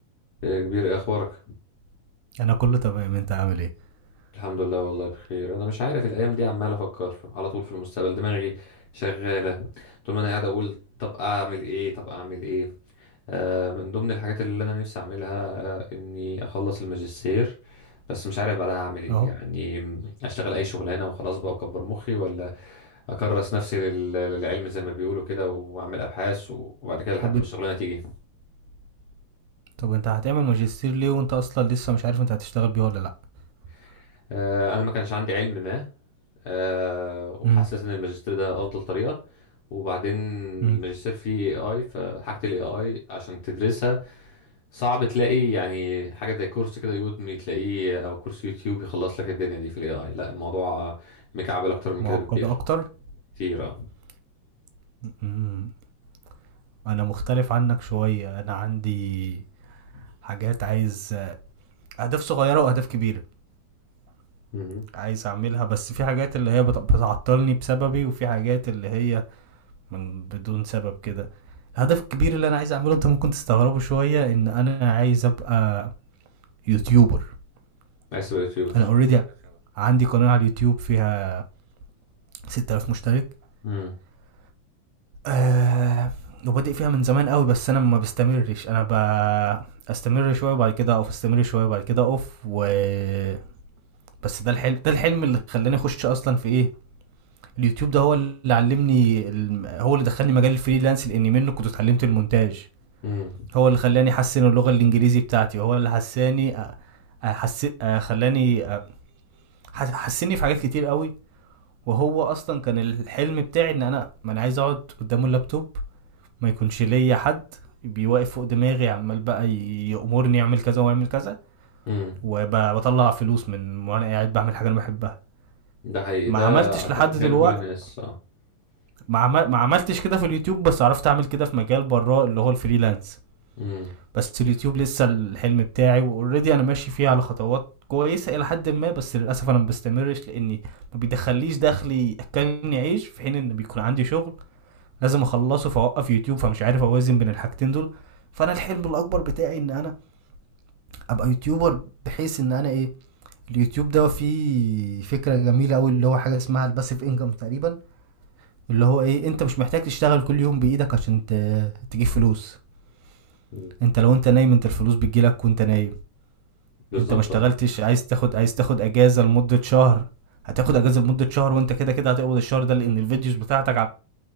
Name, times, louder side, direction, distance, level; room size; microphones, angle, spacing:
voice 1, 0.4-1.4 4.3-12.7 13.0-28.0 33.8-34.0 34.3-35.9 36.4-39.2 39.7-44.4 44.7-52.5 53.4-53.9 64.5-64.8 78.1-78.9 83.6-83.9 103.0-103.3 121.9-122.2 125.8-126.9 127.2-128.1 133.6-133.9 163.5-163.7 166.9-167.5, left 3 dB, 65° left, 1.5 m, -28 dB
voice 2, 2.4-3.7 19.1-19.3 27.2-27.4 29.8-33.1 37.4-37.7 40.6-40.8 52.0-52.9 55.0-55.7 56.9-59.4 60.2-61.4 62.0-63.2 64.9-69.2 69.9-71.3 71.8-75.9 76.7-77.2 78.7-79.2 79.8-81.4 82.5-83.2 85.2-86.1 86.4-93.4 94.2-96.7 97.6-102.7 103.5-106.7 107.2-108.8 109.7-111.1 111.9-115.7 116.4-117.4 117.8-121.4 122.2-125.1 126.3-127.6 129.1-133.2 134.1-137.6 137.9-140.6 140.9-144.3 145.0-147.9 148.4-149.9 151.1-152.9 153.5-157.8 158.7-162.6 163.8-165.9 167.0-170.1 170.5-173.9, right 7 dB, 90° right, 2.1 m, -22 dB
4.1 x 3.8 x 3.1 m
omnidirectional pair, 3.5 m